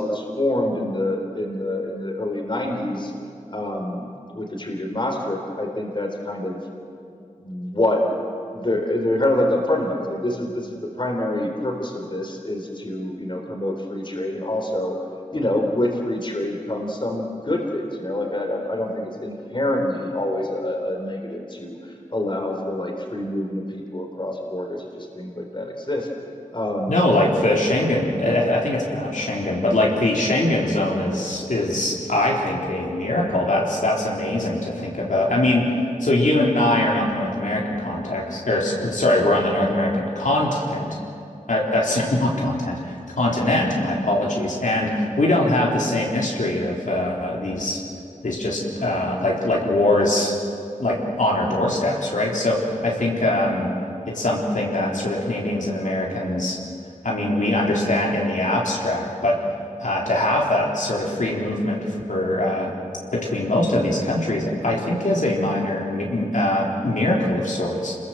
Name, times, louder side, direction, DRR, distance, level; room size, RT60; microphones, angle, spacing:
voice 1, 0.0-3.1 3.5-6.6 7.4-8.1 8.5-15.0 15.3-26.1 26.5-27.0, left 1 dB, 35° left, 2 dB, 3.9 m, -26 dB
voice 2, 26.9-35.7 36.0-40.9 41.5-47.8 48.2-50.3 50.8-53.7 54.1-56.6 57.0-59.4 59.8-62.7 63.1-67.9, left 1 dB, 70° left, -3 dB, 4.1 m, -22 dB
28.0 x 21.0 x 7.9 m, 2.5 s
wide cardioid pair, 60°, 13 cm